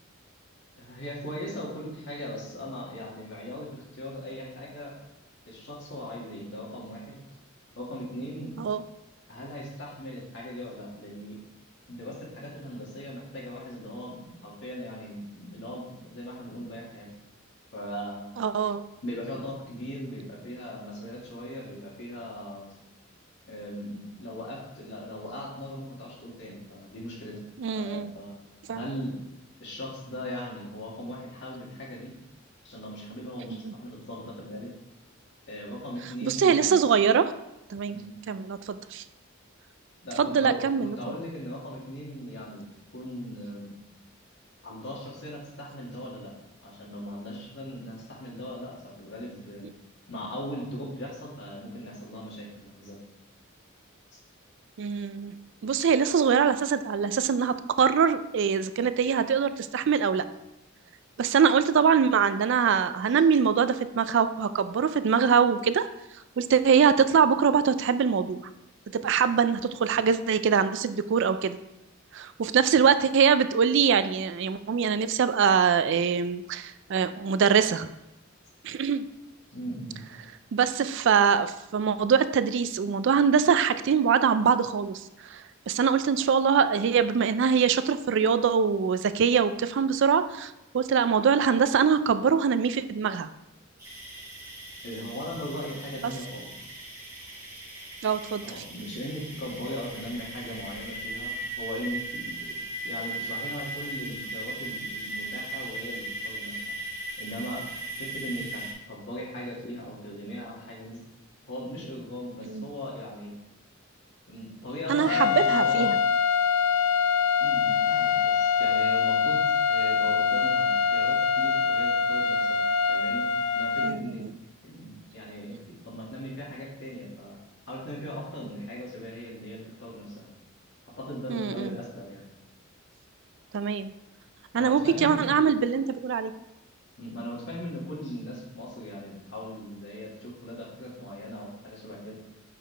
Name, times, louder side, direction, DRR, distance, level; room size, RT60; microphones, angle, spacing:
voice 1, 0.8-5.0 5.5-7.2 7.8-8.5 9.3-11.4 11.9-17.1 17.7-18.4 19.0-22.7 23.4-27.4 27.7-28.4 28.7-29.2 29.6-32.1 32.6-34.7 35.5-36.8 37.9-38.1 40.0-42.6 42.9-43.8 44.6-46.3 46.6-49.7 50.1-53.0 54.1-54.2 63.1-63.2 79.5-80.0 94.8-96.5 98.4-102.6 102.8-106.8 107.2-107.7 108.0-111.0 111.5-113.3 114.3-115.9 117.4-123.2 123.6-124.2 124.6-127.4 127.7-130.3 131.0-132.3 134.5-135.2 137.0-142.1, equal, 60° left, -4 dB, 2.1 m, -39 dB
voice 2, 18.4-18.8 27.6-28.1 28.7-28.9 33.5-33.7 36.2-37.3 37.7-38.0 38.3-39.0 40.2-41.1 54.8-55.3 55.6-60.2 61.2-65.8 66.4-68.4 68.9-71.6 72.1-77.9 78.6-79.0 80.5-85.0 85.3-93.3 98.0-98.4 112.5-112.7 114.9-116.0 123.8-124.3 131.3-131.8 133.5-133.9 134.5-136.3, right 6 dB, 60° right, 12 dB, 0.4 m, -23 dB
sound 1, 93.8-108.7, right 2 dB, 15° right, 2.3 m, -38 dB
sound 2, 115.0-123.9, left 6 dB, 85° left, 0.4 m, -24 dB
8.8 x 4.7 x 3.3 m, 0.93 s
head